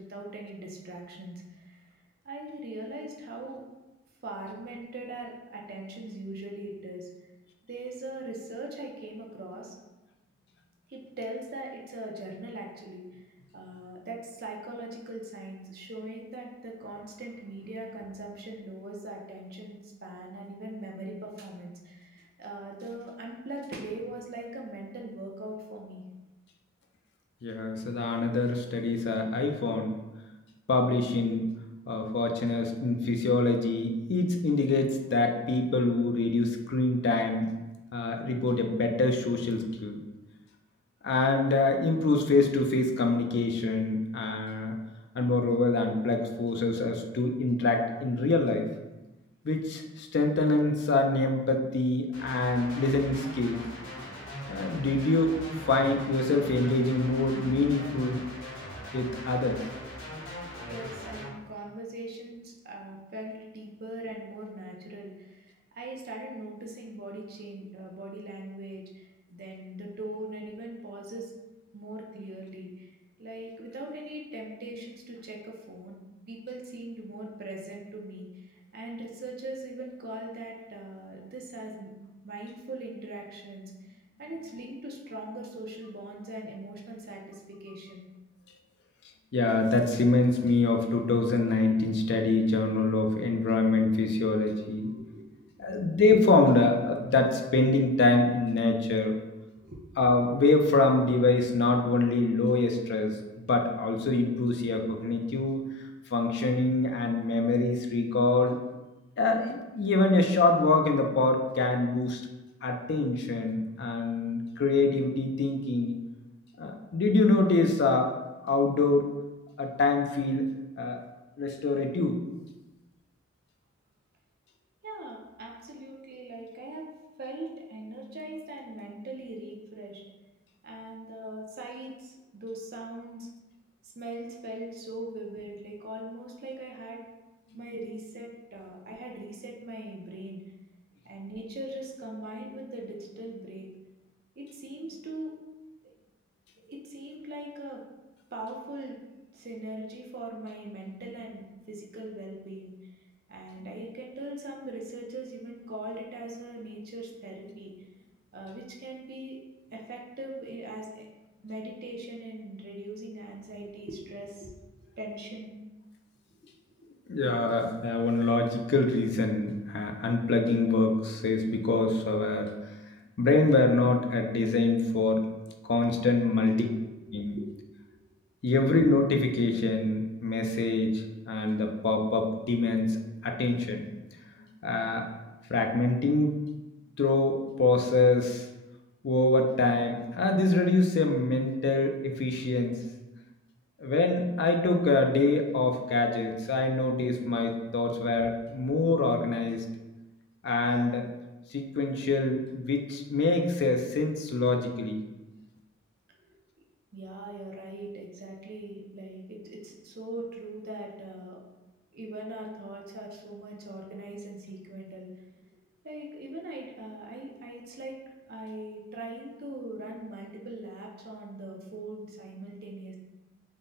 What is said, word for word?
without any distractions. I realized how fragmented our attentions usually it is. There's a research I came across. It tells that it's a journal actually. Uh, that's psychological science showing that the constant media consumption lowers the attention span and even memory performance. Uh, the unplugged day was like a mental workout for me. Yeah, so the another studies uh, I found publishing uh, Fortuner's in physiology, it indicates that people who reduce screen time uh, report a better social skill and uh, improves face-to-face communication uh, and moreover the unplugged forces us to interact in real life which strengthens our empathy and listening skills. Uh, did you find yourself engaging more meaningful with others? Yes, and conversations uh, felt deeper and more natural. I started noticing body change, uh, body language, then the tone, and even pauses more clearly. Like without any temptations to check a phone, people seemed more present to me, and researchers even call that uh, this as m- mindful interactions, and it's linked to stronger social bonds and emotional satisfaction. Yeah, that reminds me of twenty nineteen study Journal of Environment Physiology. Uh, They found uh, that spending time in nature uh, away from device not only lower stress but also improves your cognitive functioning and memories recall. Uh, Even a short walk in the park can boost attention and creativity thinking. Uh, did you notice uh, outdoor uh, time feel uh, restorative? Yeah, absolutely. Like I have felt energized and mentally refreshed, and the sights, those sounds, smells felt so vivid, like almost like I had my reset. Uh, I had reset my brain, and nature just combined with the digital break. It seems to. It seemed like a powerful synergy for my mental and physical well-being, and I can tell some researchers even called it as a nature's therapy, uh, which can be effective i- as a meditation in reducing anxiety, stress, tension. Yeah, uh, one logical reason uh, unplugging works is because our brain were not uh, designed for constant multitasking. Every notification, message, and the pop-up demands attention. Uh, Fragmenting through process over time. Uh, this reduces a mental efficiency. When I took a day off gadgets, I noticed my thoughts were more organized and sequential, which makes a sense logically. Yeah, you're right. Exactly. Like it's it's so true that uh, even our thoughts are so much organized and sequential. Like even I, uh, I, I, it's like I trying to run multiple laps on the phone simultaneously.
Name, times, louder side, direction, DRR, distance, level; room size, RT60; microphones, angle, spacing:
voice 1, 0.0-1.8 2.2-3.6 4.2-7.1 7.7-9.7 10.9-13.2 13.5-26.0 60.6-71.3 71.7-72.9 73.2-76.0 76.3-81.9 82.2-88.0 94.4-95.8 99.6-99.8 124.8-126.9 127.2-130.0 130.6-133.3 133.8-137.0 137.5-140.4 141.0-143.7 144.4-145.3 145.8-145.9 146.7-147.8 148.3-149.0 149.3-152.7 153.3-157.9 158.3-159.4 159.7-161.1 161.4-164.5 164.8-165.5 176.3-176.7 176.9-177.5 177.9-178.1 206.9-211.4 211.9-215.1 215.8-218.0 218.3-223.0, right 1 dB, 55° right, 0 dB, 0.6 m, -41 dB
voice 2, 27.4-29.9 30.7-31.5 31.9-37.5 37.9-40.0 41.0-44.8 45.1-48.6 49.4-53.6 54.5-55.3 55.7-58.3 58.9-59.6 89.3-94.9 95.6-99.1 100.0-105.7 106.1-108.6 109.2-112.2 112.6-116.0 116.6-118.2 118.4-119.1 119.6-120.5 120.8-121.0 121.4-122.2 137.5-137.6 167.1-172.5 173.2-175.3 175.7-176.7 177.1-177.4 178.4-183.9 184.6-185.1 185.5-186.4 187.0-188.5 189.0-192.8 193.8-199.7 200.4-201.1 201.5-205.0, left 3 dB, 60° left, 4 dB, 0.4 m, -25 dB
sound 1, 52.1-61.3, left 1 dB, 90° left, 1.3 m, -41 dB
3.6 x 2.1 x 3.8 m, 1.0 s
head